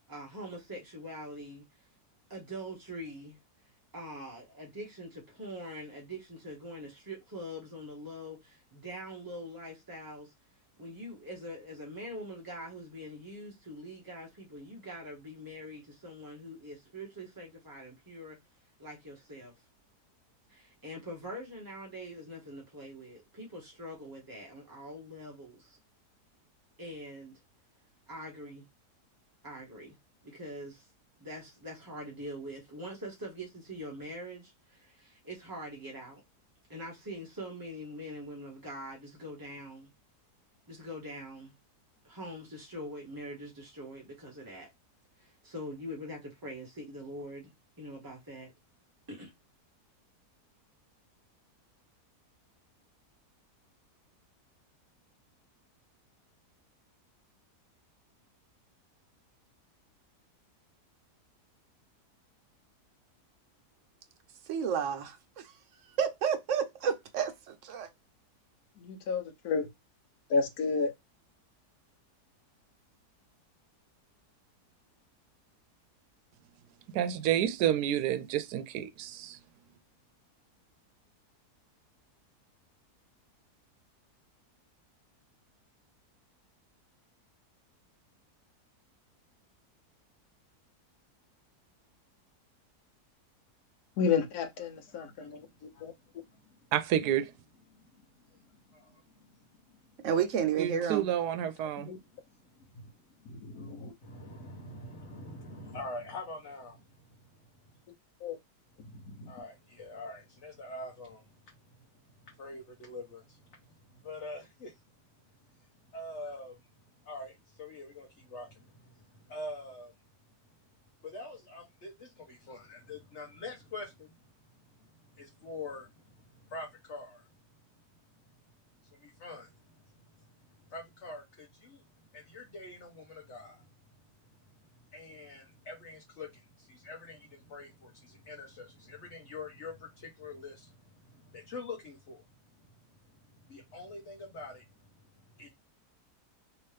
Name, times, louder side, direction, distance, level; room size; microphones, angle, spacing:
voice 1, 0.1-1.9 2.3-3.4 3.9-10.3 10.8-18.4 18.8-19.5 20.5-25.8 26.8-27.4 28.1-28.6 29.4-30.0 30.2-30.9 31.2-36.2 36.7-39.9 40.7-41.5 42.0-44.7 45.2-48.5 49.1-49.3, equal, 20° right, 0.6 m, -44 dB
voice 2, 64.5-65.5 66.0-67.9 100.0-101.1, right 7 dB, 60° right, 0.9 m, -30 dB
voice 3, 68.8-69.7 70.3-70.9 94.0-95.5 95.8-95.9 101.8-102.0 103.3-103.9 108.2-108.4 109.2-109.3, left 5 dB, 75° left, 1.3 m, -31 dB
voice 4, 76.9-79.4 96.7-97.3 100.6-101.9, right 11 dB, 80° right, 1.1 m, -29 dB
voice 5, 94.9-96.6 97.7-100.0 101.9-107.2 109.2-111.7 112.2-114.7 115.5-116.7 117.0-119.9 121.0-124.1 125.1-127.3 128.9-131.9 132.1-133.6 134.5-142.2 142.6-142.7 143.1-143.2 143.4-145.5, left 2 dB, 50° left, 1.1 m, -46 dB
3.2 x 2.9 x 3.1 m
omnidirectional pair, 1.7 m